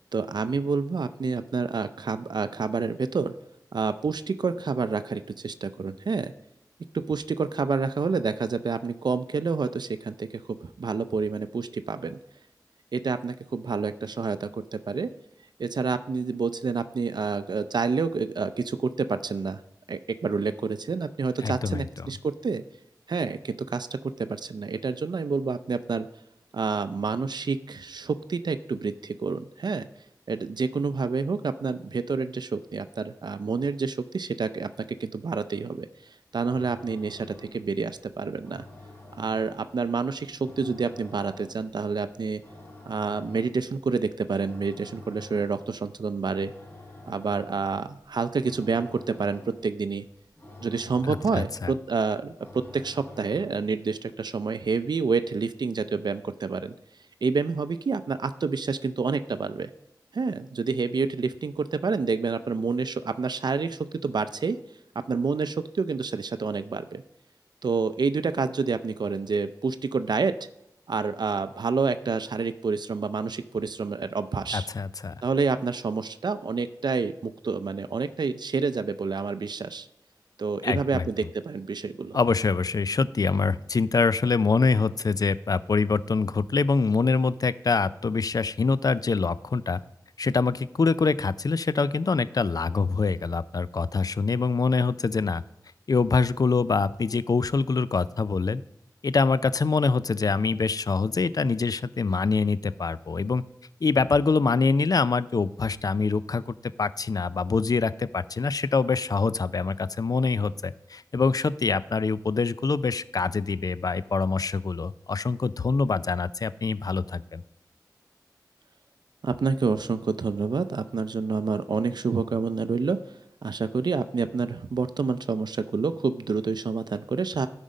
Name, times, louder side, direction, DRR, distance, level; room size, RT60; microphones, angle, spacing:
voice 1, 0.1-3.3 3.7-6.3 6.9-10.3 10.6-12.2 12.9-15.1 15.6-19.6 19.9-22.6 23.1-26.1 26.5-29.9 30.3-34.7 35.0-38.6 39.1-42.4 42.8-46.5 47.1-50.1 50.6-56.7 57.2-59.7 60.1-64.6 65.0-67.0 67.6-70.3 70.9-74.7 75.2-79.9 80.4-82.2 119.2-123.0 123.4-127.5, right 4 dB, 80° right, 11 dB, 0.4 m, -28 dB
voice 2, 21.4-21.9 51.1-51.7 74.5-75.1 80.6-81.0 82.1-89.8 90.2-95.4 95.9-98.6 99.0-103.4 103.8-117.4, left 4 dB, 60° left, 16 dB, 0.4 m, -25 dB
sound 1, 36.3-53.8, left 2 dB, 30° left, 3.2 m, -49 dB
12.5 x 5.2 x 5.2 m, 0.82 s
wide cardioid pair, 50°, 7 cm